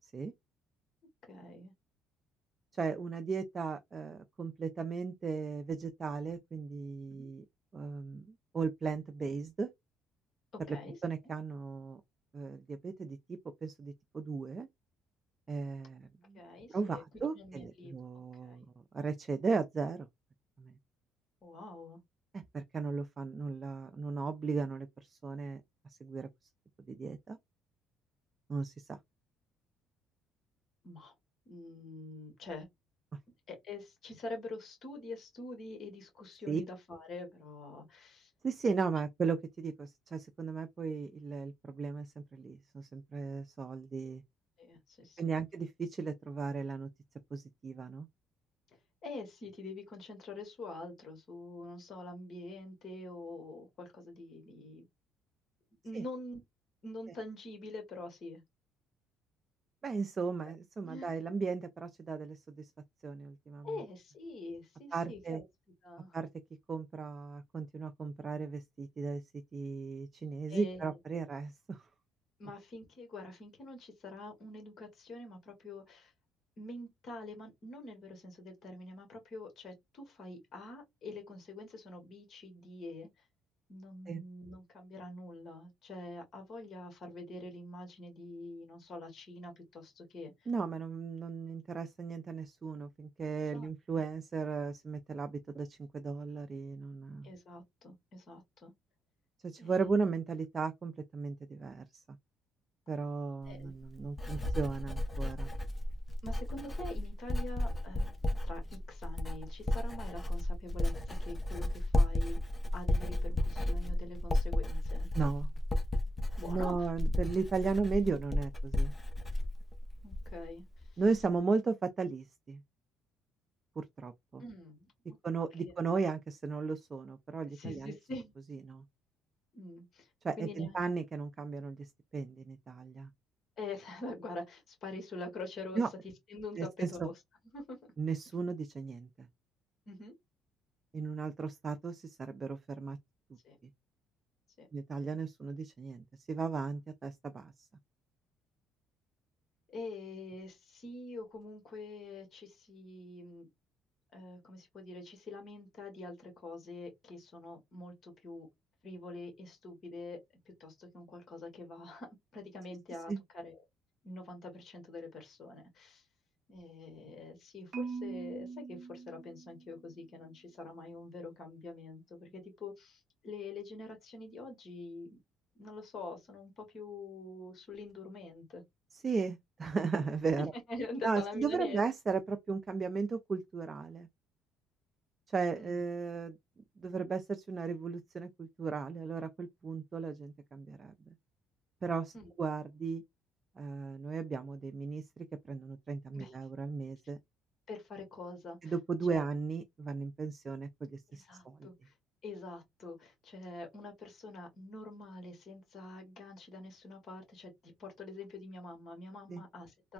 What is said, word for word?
Sì. Okay. Cioè una dieta, uhm, completamente vegetale, quindi, uhm, all plant based per le Okay, persone che sì. hanno, uhm, diabete di tipo penso di tipo due, ehm, Okay, sì, quindi provato non mi e allievo, okay. lo recede a zero praticamente. Wow. Eh, perché non lo fan non la non obbligano le persone a seguire questo tipo di dieta? Non si sa. Mah, mhmm, cioè, e e s ci sarebbero studi e studi e Sì. discussioni da fare, però Sì, sì, no, ma è quello che ti dico, s cioè secondo me poi il il problema è sempre lì, son sempre soldi, Sì, sì, quindi è sì. anche difficile trovare la notizia positiva, no? Eh sì, ti devi concentrare su altro, su, non so, l'ambiente o qualcosa di di Sì. non non Sì. tangibile, però sì. Beh, insomma insomma dai, l'ambiente però ci dà delle soddisfazioni ultimamente. Eh sì, A sì, sì, parte a caspita. parte chi compra continua a comprare vestiti dai siti cinesi, però Eh per il sì. resto Ma finché guarda, finché non ci sarà un'educazione, ma proprio mentale, ma non nel vero senso del termine, ma proprio cioè tu fai A e le conseguenze sono B, C, D, E, Sì. non non cambierà nulla. Cioè, ha voglia a far vedere l'immagine di, non so, la Cina piuttosto che No, ma non non interessa niente a nessuno finché esatto. l'influencer si mette l'abito da cinque dollari, non Esatto, esatto. cioè ci vorrebbe una Ehm mentalità completamente diversa, però Eh non non non funziona ancora. Ma secondo te in Italia, ehm, tra X anni, ci sarà mai la consapevolezza che quello che fai ha delle ripercussioni o delle conseguenze? No. Buono. No, per l'italiano medio non è così. Okay. Noi siamo molto fatalisti. Purtroppo. Mh, Dico no dico okay. noi anche se non lo sono, però gli Sì, sì, italiani sono sì. così, no? Mh. Cioè è Quindi vent ne anni che non cambiano gli stipendi in Italia. Eh, guarda, spari sulla Croce No, Rossa, ti stendo un nel tappeto senso, rosso. nessuno dice niente. Mh-mh. In un altro stato si sarebbero fermati Sì, tutti. sì. In Italia nessuno dice niente, si va avanti a testa bassa. Ehm, sì, o comunque ci si mhmm, ehm, come si può dire, ci si lamenta di altre cose che sono molto più frivole e stupide, piuttosto che un qualcosa che va Sì, praticamente sì, a sì. toccare il novanta per cento delle persone. Ehm, sì, forse sai che forse la penso anch'io così, che non ci sarà mai un vero cambiamento, perché tipo le le generazioni di oggi, non lo so, sono un po' più sull'indurmente. Sì, è vero. No, Detta alla ci dovrebbe milanese. essere proprio un cambiamento culturale. Cioè, Mh. ehm, dovrebbe esserci una rivoluzione culturale, allora a quel punto la gente cambierebbe. Però se Mh. tu guardi, ehm, noi abbiamo dei ministri che prendono trentamila euro al mese Per fare cosa? e dopo due Cioè anni vanno in pensione con gli stessi esatto, soldi. esatto. Cioè una persona normale, senza agganci da nessuna parte, cioè ti porto l'esempio di mia mamma. Mia Sì. mamma ha setta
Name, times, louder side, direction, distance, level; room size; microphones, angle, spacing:
voice 1, 1.3-1.7 7.1-7.3 10.5-11.0 16.3-17.0 17.3-17.9 18.4-18.7 21.4-22.0 30.8-31.1 31.4-32.7 33.5-38.3 44.6-45.2 49.0-54.9 55.8-56.4 56.8-58.4 60.8-61.1 63.6-65.4 65.8-66.2 70.5-71.2 72.4-76.1 76.6-83.1 83.7-90.3 93.4-93.7 97.2-98.7 99.6-100.1 103.5-103.7 106.2-108.1 108.4-112.4 112.7-115.1 116.4-116.9 120.0-120.7 120.9-121.0 124.4-125.2 125.6-125.7 127.5-128.3 129.5-130.1 130.4-130.8 133.6-135.8 136.3-137.1 137.5-137.8 139.9-140.1 143.4-143.6 144.6-144.7 149.7-153.5 154.1-158.5 158.8-160.2 160.6-163.6 164.0-166.0 166.5-175.2 175.5-178.6 180.4-181.8 185.6-185.8 192.1-192.3 196.1-196.3 197.7-198.7 199.1-199.3 201.1-201.9 202.2-209.9, left 2 dB, 50° left, 1.4 m, -45 dB
voice 2, 2.8-7.4 7.7-9.7 10.7-10.8 11.0-12.0 12.3-14.7 15.5-16.4 16.7-20.1 20.6-20.7 22.3-25.6 26.0-26.3 26.9-27.4 28.5-29.0 36.5-36.6 38.4-44.2 45.2-46.9 47.3-48.1 55.9-56.0 59.8-62.7 63.0-63.7 64.9-65.4 66.1-66.3 66.7-69.2 69.5-71.8 84.1-84.2 90.5-97.3 99.4-102.0 102.9-105.5 115.1-115.5 116.5-118.9 121.0-122.6 123.8-124.4 125.2-127.9 128.7-128.8 130.2-133.1 135.8-135.9 136.6-137.1 138.0-139.3 140.9-143.0 144.7-147.5 163.1-163.2 178.9-180.5 181.0-184.1 185.3-186.4 186.8-190.9 191.8-193.0 193.6-197.2 198.6-201.7 209.3-209.4, right 4 dB, 35° right, 0.4 m, -36 dB
Writing, 103.4-120.5 120.8-121.2, left 1 dB, 20° left, 0.7 m, -33 dB
Marimba xylophone, 167.7-169.9, right 5 dB, 50° right, 0.8 m, -42 dB
3.3 x 2.0 x 2.3 m
supercardioid pair, 85°, 0 cm